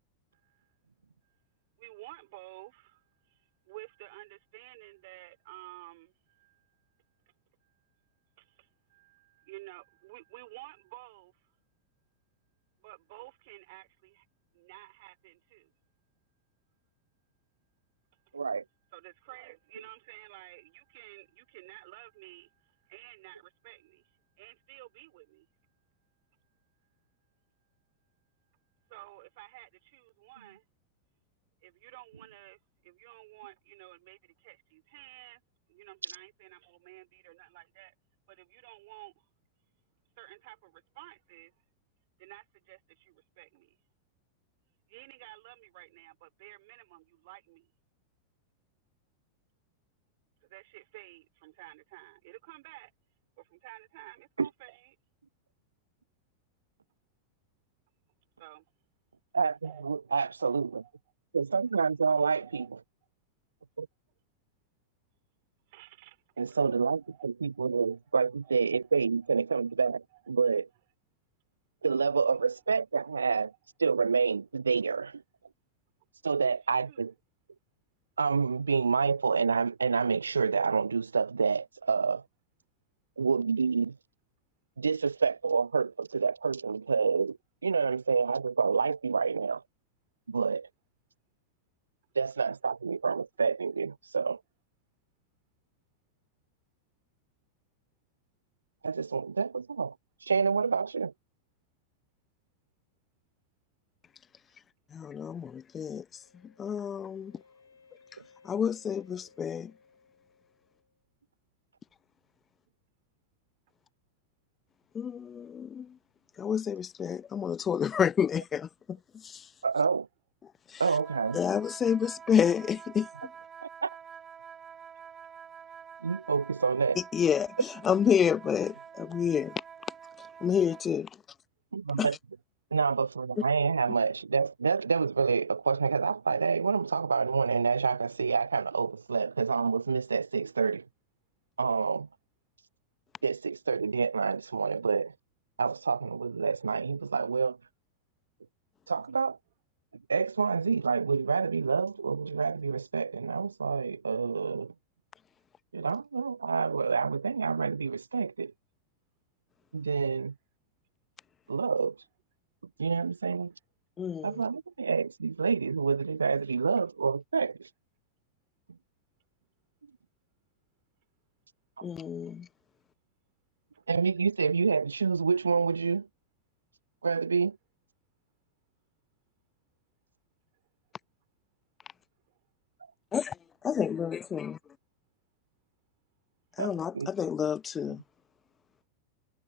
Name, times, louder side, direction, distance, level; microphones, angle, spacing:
voice 1, 1.8-6.8 7.6-7.7 8.4-11.3 12.8-14.3 14.5-15.7 18.3-18.4 18.9-25.5 28.9-30.6 31.6-35.4 35.7-37.9 38.3-39.2 40.2-41.5 42.2-43.8 44.9-47.7 50.5-52.9 53.4-55.0 58.4-58.6 59.6-60.9 61.8-62.7 65.7-66.6 66.9-67.3 67.9-68.0 68.4-68.9 70.1-70.2 72.3-72.4 76.4-77.1 92.2-92.3 112.6-112.7 124.9-125.0 162.8-162.9, right 20 dB, 50° right, 4.5 m, -52 dB
voice 2, 18.3-18.6 36.1-36.2 54.4-54.5 59.3-60.8 61.3-62.7 63.8-63.9 66.4-70.7 71.8-73.5 73.8-75.2 76.2-77.1 78.2-82.2 83.2-83.9 84.8-87.4 87.6-89.6 90.3-90.7 92.1-94.4 98.8-99.9 100.2-101.1 119.6-120.1 120.8-121.4 123.6-123.9 126.0-127.0 131.7-132.2 132.7-140.8 141.6-142.1 143.2-145.1 145.6-147.6 148.9-149.4 150.1-154.7 155.7-158.5 159.7-160.3 161.5-162.0 162.8-163.5 164.2-167.7 171.8-171.9 173.9-176.1 177.0-177.6 186.6-187.1, right 5 dB, 75° right, 0.4 m, -28 dB
voice 3, 104.9-107.4 108.4-109.7 114.9-116.0 116.4-119.5 120.7-120.8 121.3-123.3 127.0-129.6 130.4-131.1 132.0-132.1 164.0-164.4 171.8-172.5 183.1-183.3 183.6-184.6 186.6-188.0, left 7 dB, 20° left, 0.8 m, -29 dB
Wind instrument woodwind instrument, 106.1-111.0, left 5 dB, 75° left, 6.1 m, -61 dB
sound 1, 120.7-130.9, right 7 dB, 20° right, 6.9 m, -48 dB
figure-of-eight pair, 90°, 0 cm